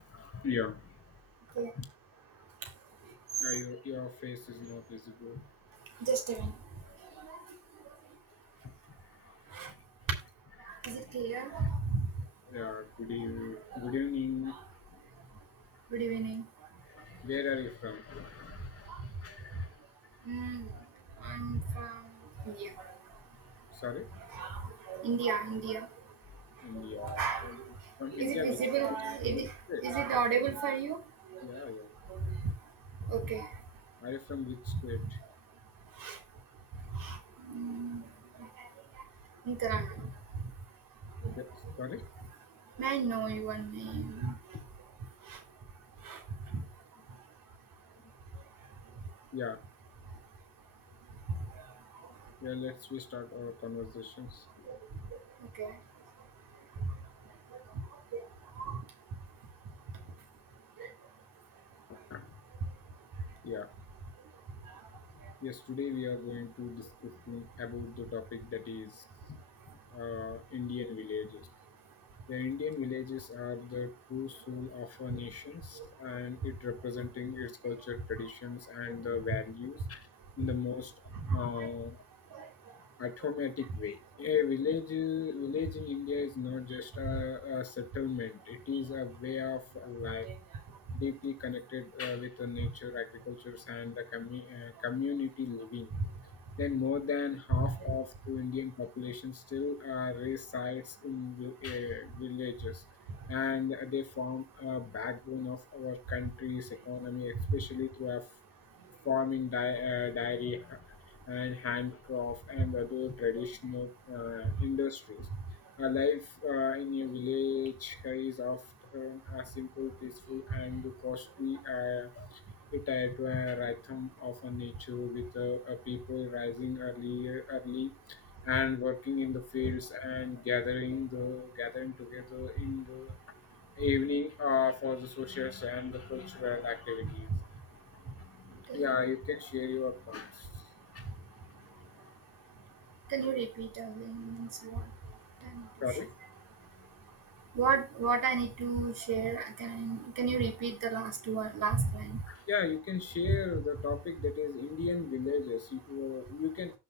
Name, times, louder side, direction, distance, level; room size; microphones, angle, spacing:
voice 1, 0.1-0.9 1.8-1.9 3.4-5.4 8.6-8.7 9.2-9.3 10.6-11.7 12.5-14.5 16.9-19.7 23.8-24.1 26.6-27.6 28.0-28.6 29.3-29.8 31.4-31.9 34.0-35.2 41.4-41.5 41.8-42.0 44.5-44.6 49.3-49.6 52.4-54.7 62.1-62.3 63.4-63.7 65.4-69.0 69.9-71.5 72.3-80.0 80.4-80.9 81.3-82.0 83.0-90.3 90.9-95.9 96.6-102.8 103.3-108.2 109.0-110.8 111.3-115.3 115.8-118.6 118.9-122.4 122.7-133.1 133.8-137.3 137.9-140.6 140.9-141.1 141.7-141.9 143.2-143.3 145.8-146.1 152.3-156.7, left 6 dB, 35° left, 2.0 m, -36 dB
voice 2, 6.1-6.5 9.6-9.7 10.8-12.0 15.9-16.4 20.3-20.7 21.2-22.0 22.5-22.7 24.3-24.6 24.9-25.8 27.0-27.5 28.2-29.5 29.8-31.0 33.1-33.5 36.0-36.1 37.0-37.1 37.4-38.0 39.5-39.9 41.2-41.3 42.8-44.3 46.1-46.2 55.6-55.7 58.1-58.2 58.7-58.8 90.2-90.3 137.0-137.1 138.7-138.9 143.1-144.8 145.5-145.7 147.5-152.2 153.2-153.4, right 6 dB, 50° right, 3.3 m, -33 dB
17.5 x 6.6 x 2.3 m
figure-of-eight pair, 50°, 42 cm